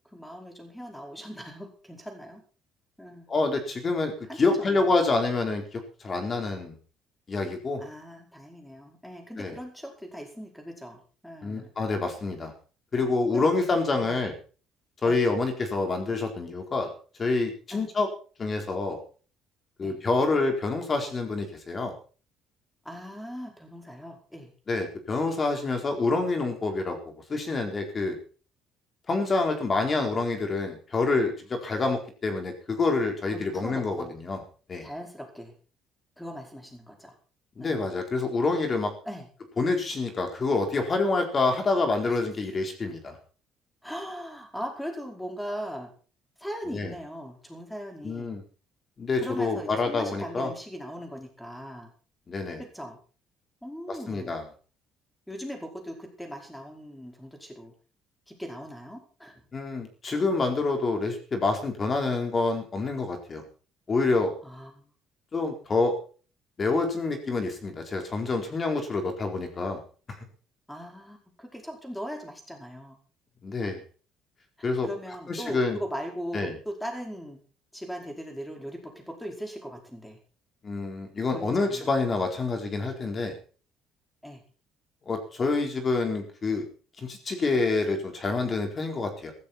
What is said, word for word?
그 마음이 좀 헤어나오셨나요? 괜찮나요? 음. 어 네 지금은 그 한참 기억하려고 전이니까. 하지 않으면은 기억 잘 안 나는 이야기고 아 다행이네요. 예 근데 네. 그런 추억들이 다 있으니까 그죠? 예. 음 아 네 맞습니다. 그리고 네. 우렁이 쌈장을 저희 네. 어머니께서 만드셨던 이유가 저희 예. 친척 중에서 그 네. 벼를 벼농사 하시는 분이 계세요. 아 벼농사요? 예. 네. 그 벼농사 하시면서 우렁이 농법이라고 뭐 쓰시는데 그 성장을 좀 많이 한 우렁이들은 벼를 직접 갉아 먹기 때문에 그거를 저희들이 그거를 풀어 먹는 먹고 거거든요. 네. 자연스럽게 그거 말씀하시는 거죠? 네 예. 맞아요. 그래서 우렁이를 막 예. 그 보내주시니까 '그걸 어떻게 활용할까.' 하다가 만들어진 게 이 레시피입니다. 아 그래도 뭔가 사연이 네. 있네요, 좋은 사연이. 음. 근데 그러면서 저도 이제 말하다 손맛이 담긴 보니까 음식이 나오는 거니까. 네네. 그쵸? 음. 맞습니다. 요즘에 먹어도 그때 맛이 나오는 정도치로 깊게 나오나요? 음 지금 만들어도 레시피의 맛은 변하는 건 없는 것 같아요. 오히려 아. 좀 더 매워진 느낌은 있습니다. 제가 점점 청양고추를 넣다 보니까. 아 그렇게 좀 좀 넣어야지 맛있잖아요. 네. 그래서 그러면 또 그거 가끔씩은 말고 네. 또 다른 집안 대대로 내려온 요리법, 비법 또 있으실 것 같은데. 음 이건 그건 어느 잘 집안이나 마찬가지긴 할 텐데 예. 어 저희 집은 그 김치찌개를 좀 잘 만드는 편인 것 같아요.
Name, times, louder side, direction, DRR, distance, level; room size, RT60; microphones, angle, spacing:
voice 1, 0.1-2.4 3.0-3.3 4.3-4.8 7.8-11.7 13.0-13.5 14.0-14.2 15.0-15.2 17.7-17.9 19.8-20.0 22.8-24.5 31.7-31.8 33.3-34.1 34.8-35.5 36.2-37.1 37.6-37.8 39.0-39.3 43.8-45.9 46.4-48.3 49.2-51.9 52.6-53.0 53.6-54.3 55.3-57.7 58.3-59.4 64.4-64.9 70.7-73.0 74.8-77.4 77.7-80.2 81.3-81.9 84.2-84.4, equal, 5° left, 3 dB, 5.0 m, -39 dB
voice 2, 3.3-6.7 7.3-7.8 9.4-9.6 11.4-12.5 12.9-14.3 15.0-16.9 17.2-18.1 18.4-19.0 19.8-21.9 24.7-27.0 27.3-28.2 29.1-34.4 34.7-34.9 37.6-38.9 39.6-43.2 46.7-46.9 48.0-48.4 49.0-50.5 52.3-52.6 53.9-54.4 59.5-63.4 63.9-64.3 65.3-66.0 66.6-69.8 70.1-70.2 73.4-73.8 74.6-74.9 75.3-75.8 76.3-76.5 80.6-83.3 85.1-86.7 87.0-89.3, left 3 dB, 25° left, 4 dB, 4.2 m, -27 dB
16.0 x 15.0 x 4.4 m, 0.38 s
cardioid pair, 145°, 0 cm